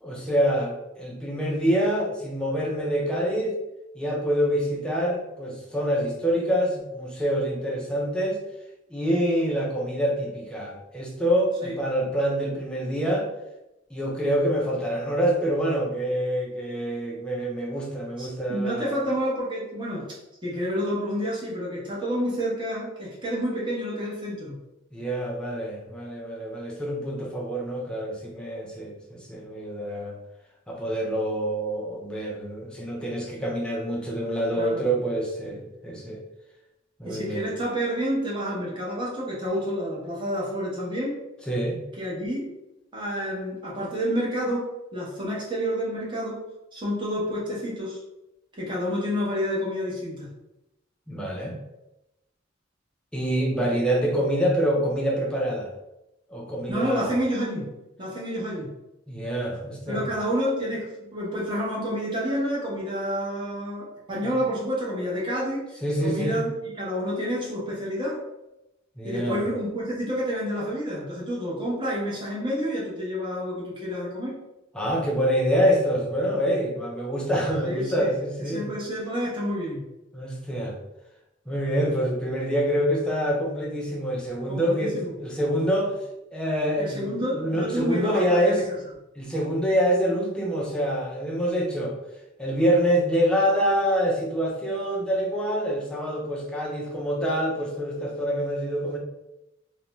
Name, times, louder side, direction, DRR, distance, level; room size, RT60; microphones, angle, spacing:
voice 1, 0.0-3.5 3.9-8.4 8.9-13.3 13.9-19.0 24.9-30.2 30.7-36.2 37.0-37.5 41.5-41.8 51.1-51.6 53.1-55.7 56.3-57.1 59.1-60.0 64.2-64.3 65.8-66.4 69.0-69.4 74.7-78.7 80.1-80.8 81.5-86.0 86.3-88.6 89.2-92.0 92.4-99.0, equal, 5° left, -2 dB, 0.5 m, -26 dB
voice 2, 18.2-20.1 20.4-24.6 34.6-34.9 37.0-41.2 42.0-42.5 42.9-46.4 46.7-48.0 48.6-50.3 56.7-57.7 58.0-58.7 59.9-66.5 66.8-68.2 69.0-74.4 77.6-78.1 78.5-79.8 84.5-85.1 86.8-88.5, equal, 25° right, -5 dB, 0.9 m, -29 dB
2.6 x 2.2 x 3.0 m, 0.92 s
head